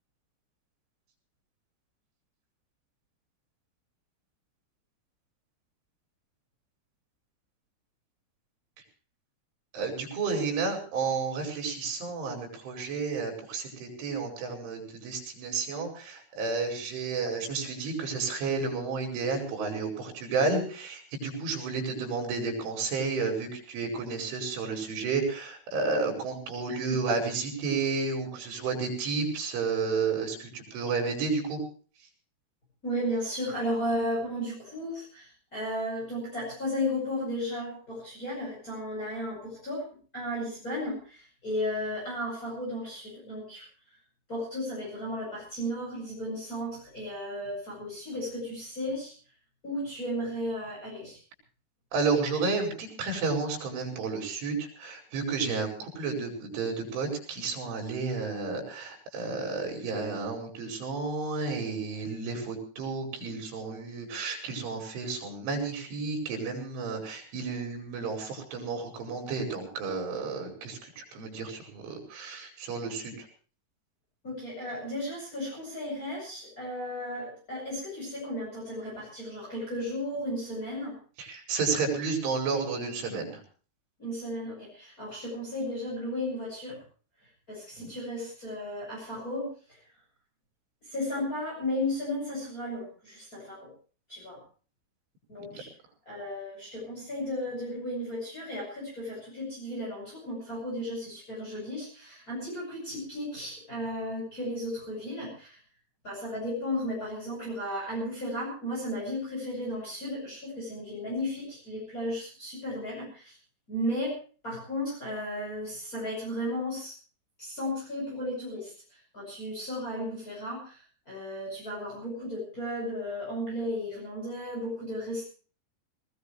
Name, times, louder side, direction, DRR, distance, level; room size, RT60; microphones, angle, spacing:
voice 1, 9.7-31.6 51.9-73.3 81.2-83.4 87.8-87.9 95.4-95.6, right 4 dB, 80° right, 2 dB, 7.6 m, -31 dB
voice 2, 32.8-39.8 40.1-43.7 44.3-49.1 49.6-51.2 74.2-81.0 84.0-86.8 87.5-89.5 90.9-93.7 94.1-94.4 95.3-95.7 96.1-105.6 106.0-113.4 113.7-114.1 114.4-116.9 117.4-118.7 119.1-120.8 121.1-125.3, left 1 dB, 15° left, -4 dB, 8.3 m, -34 dB
20.5 x 20.0 x 3.3 m, 0.40 s
omnidirectional pair, 5.4 m